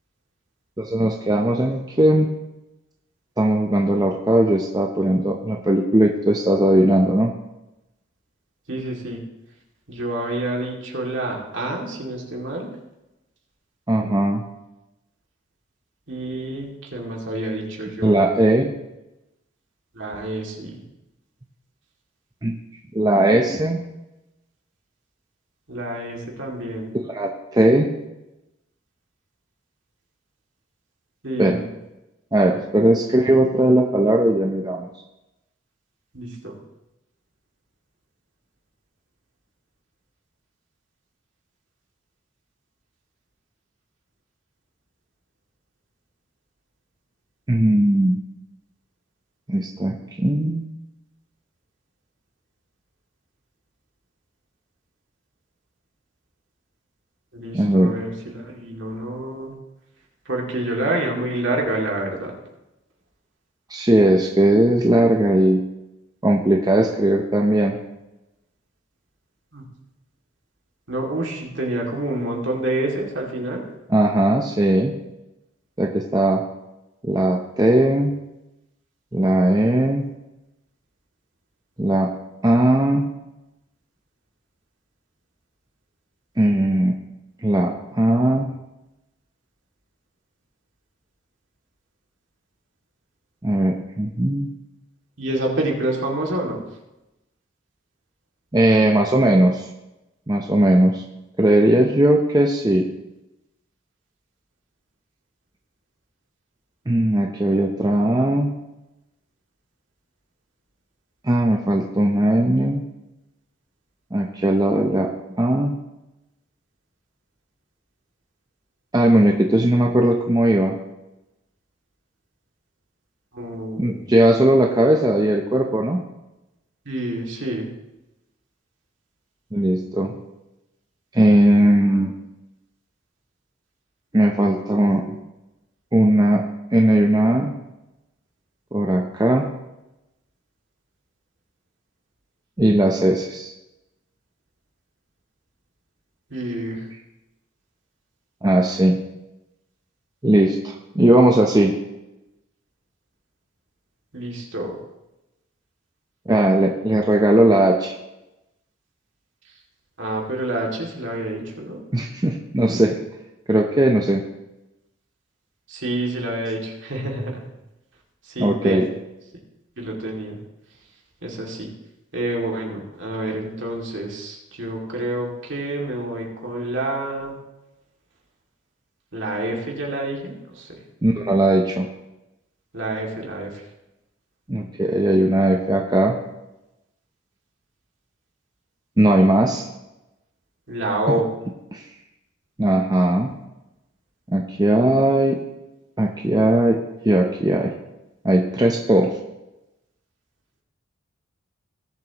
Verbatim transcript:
Entonces nos quedamos en que estamos jugando el ahorcado, yo estaba poniendo la película y tú estás adivinando, ¿no? Sí, sí, sí. Yo había dicho la A, si no estoy mal. Ajá. ¿Y qué más había dicho yo? La E, La E, sí. la S, La S también. la T. Sí, Espera, a ver, espera, escribo otra vez la palabra y ya miramos. listo. Mm, está aquí. A Listo, a ver, ver si la adivino o no. Porque yo la veía muy larga, la verdad. sí, es que es larga y complicada de escribir también. No, uff, tenía como un montón de S al final. Ajá, sí. Aquí está la T, la E, la A, mm, la A. A ver, ujú. ¿Y esa película es famosa o no? Eh, más o menos, más o menos. Creería yo que sí. Mm, Aquí hay otra A. Ah, me falta una N. Aquí al lado de la A. Ah, el muñequito sí no me acuerdo cómo iba. Oh, Mm, Lleva solo la cabeza y el cuerpo, ¿no? sí, sí. Listo. Em, Me falta una N y una A por acá y las S. Y Así. Listo. Y vamos así. listo. Ah, le, le regalo la H. Ah, pero la H se la había dicho, ¿no? No sé. Creo que no sé. Sí, sí la había dicho. Sí, Ok. B, sí, que lo tenía. Es así. Eh, bueno, a ver, entonces, yo creo que me voy con la, la F, ya la dije, no sé. No, no la he dicho. La F, la F. Ok, hay una F acá. No hay más. La O. Ajá. Aquí hay, aquí hay y aquí hay. Hay tres O.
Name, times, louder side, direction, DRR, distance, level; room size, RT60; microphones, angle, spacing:
voice 1, 0.8-2.3 3.4-7.3 13.9-14.4 18.0-18.7 22.4-22.6 22.9-23.8 27.0-27.9 31.4-31.6 32.3-34.9 47.5-48.2 49.5-50.6 57.5-57.9 63.7-65.6 66.2-67.8 73.9-74.9 75.8-76.4 77.0-78.2 79.1-80.0 81.8-82.1 82.4-83.1 86.4-86.9 87.4-88.5 93.4-94.5 98.5-99.7 100.3-101.0 101.4-102.9 106.9-108.5 111.2-112.8 114.1-115.1 115.4-115.8 118.9-120.8 123.8-126.0 129.5-130.1 131.1-132.2 134.1-135.2 135.9-136.4 136.7-137.5 138.7-139.5 142.6-143.5 148.4-149.0 150.2-151.7 156.3-157.9 161.9-163.0 163.5-164.2 168.4-168.9 181.0-181.9 184.5-186.2 189.0-189.6 191.1-191.2 191.7-191.8 192.6-193.3 194.3-195.4 196.0-197.7 198.2-199.1, right 1 dB, 20° right, 1 dB, 0.7 m, -18 dB
voice 2, 8.7-9.2 9.9-12.7 16.1-18.4 19.9-20.8 25.7-26.9 31.2-31.6 36.1-36.6 57.3-59.5 60.3-62.4 69.5-69.6 70.9-73.6 95.2-96.6 107.8-107.9 123.3-124.1 126.9-127.7 146.3-146.9 154.1-154.8 160.0-161.8 165.7-167.4 168.2-168.8 169.8-170.4 171.2-171.7 172.1-177.4 179.1-180.8 182.7-183.6 190.7-191.3, right 1 dB, 60° right, -1 dB, 2.4 m, -28 dB
19.0 x 7.3 x 3.0 m, 0.95 s
head